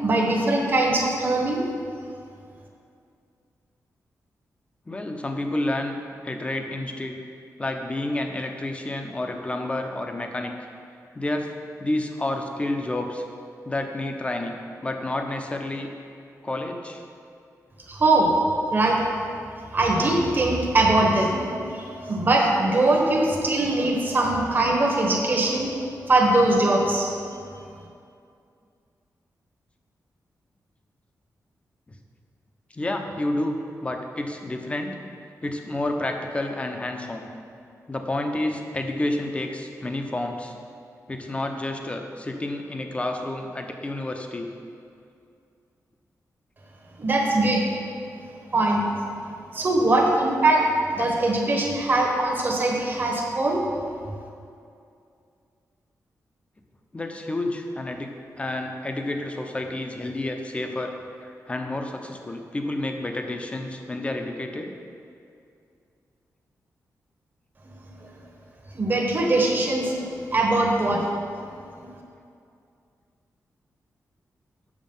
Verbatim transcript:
by different kinds of learning? Well, some people learn a trade instead, like being an electrician or a plumber or a mechanic. They are, these are skilled jobs that need training, but not necessarily college. Oh, right. I didn't think about them. But don't you still need some kind of education for those jobs? Yeah, you do, but it's different. It's more practical and hands on. The point is, education takes many forms. It's not just uh, sitting in a classroom at a university. That's good point. So what impact does education have on society as whole? That's huge. An, edu- an educated society is healthier, safer, and more successful. People make better decisions when they are educated. Better decisions about what?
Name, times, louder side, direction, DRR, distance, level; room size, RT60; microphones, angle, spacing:
voice 1, 0.0-1.6 17.9-18.3 18.7-19.0 19.7-27.3 47.0-47.7 48.5-48.9 49.5-50.7 50.9-53.6 68.7-71.1 71.8-71.9, right 2 dB, 35° right, 0 dB, 1.2 m, -22 dB
voice 2, 4.9-6.0 6.2-7.2 7.6-10.5 11.1-11.5 11.8-13.3 13.6-14.5 14.8-15.9 16.4-17.0 31.9-32.0 32.7-35.0 35.4-37.3 37.9-40.5 41.1-44.5 56.9-58.1 58.4-60.9 61.2-64.7, left 1 dB, 20° left, 4 dB, 0.7 m, -29 dB
7.3 x 6.4 x 5.4 m, 2.4 s
wide cardioid pair, 160°, 6 cm